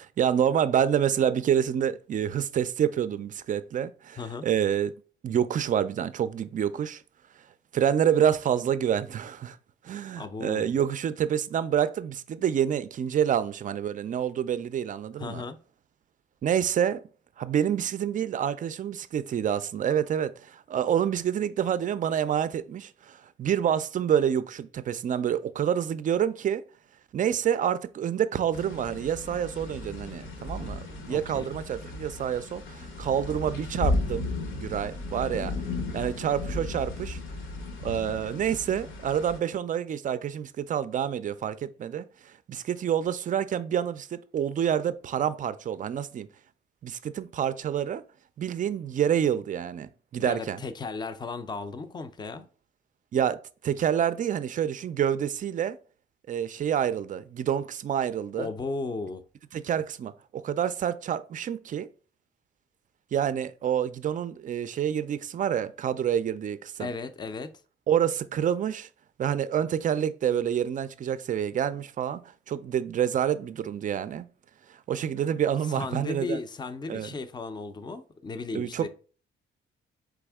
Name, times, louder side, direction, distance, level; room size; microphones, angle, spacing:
voice 1, 0.0-4.9 5.2-7.0 7.7-9.6 9.8-15.4 16.4-17.0 17.4-26.6 27.1-34.3 34.6-35.5 35.9-37.2 37.8-46.3 46.8-48.0 48.4-50.6 53.1-53.4 53.6-55.8 56.3-58.5 59.5-61.9 63.1-66.9 67.9-68.9 69.2-72.2 72.5-74.3 74.9-76.4 76.9-77.1 78.5-78.9, right 9 dB, 40° right, 0.4 m, -27 dB
voice 2, 4.2-4.5 10.2-10.8 15.2-15.6 31.1-31.5 50.2-52.4 58.4-59.2 66.8-67.5 75.7-78.9, left 3 dB, 20° left, 0.5 m, -35 dB
sound 1, 28.5-39.4, left 2 dB, 85° left, 1.0 m, -35 dB
4.1 x 3.5 x 3.5 m
cardioid pair, 90°, 20 cm